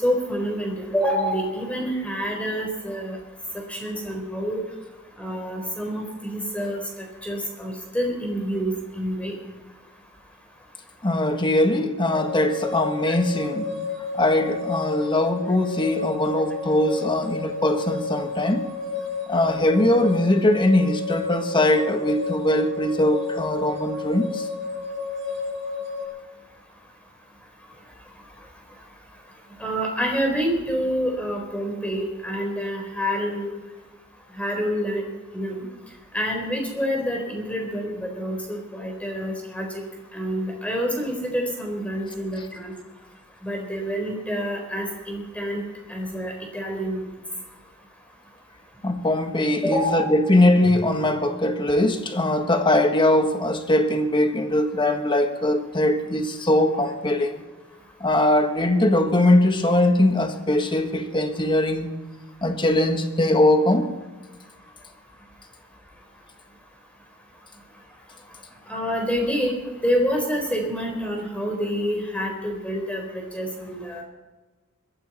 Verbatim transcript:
so fundamental. And they even had uh, s- sections on how uh, some of these uh, structures are still in use in way. Uh, really? Uh, that's amazing. I'd uh, love to see uh, one of those uh, in a person sometime. Uh, have you ever visited any historical site with well preserved uh, Roman ruins? Uh, I have been to uh, Pompeii and uh, Harul, Harulanum, and which were that incredible but also quite uh, tragic. And I also visited some runs in the France, but they weren't uh, as intense as uh, Italian ones. Uh, Pompeii is uh, definitely on my bucket list. Uh, the idea of uh, stepping back into time like uh, that is so compelling. Uh, did the documentary show anything uh, specific engineering uh, challenge they overcome? Uh, they did. There was a segment on how they had to build uh, bridges and uh,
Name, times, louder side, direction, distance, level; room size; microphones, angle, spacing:
voice 1, 0.0-3.2 3.7-4.6 5.2-6.8 7.2-9.3 13.1-13.2 29.6-33.5 34.4-35.0 35.3-35.7 36.1-39.7 40.1-42.7 43.4-45.6 45.9-47.0 49.6-50.0 68.7-69.5 69.8-74.0, equal, 5° left, 4.0 m, -27 dB
voice 2, 11.0-13.7 14.1-18.7 19.3-24.5 48.8-57.4 58.0-61.9 62.4-63.9, left 1 dB, 25° left, 1.5 m, -21 dB
sound 1, 12.1-26.1, left 4 dB, 60° right, 4.9 m, -31 dB
21.5 x 15.0 x 4.3 m
head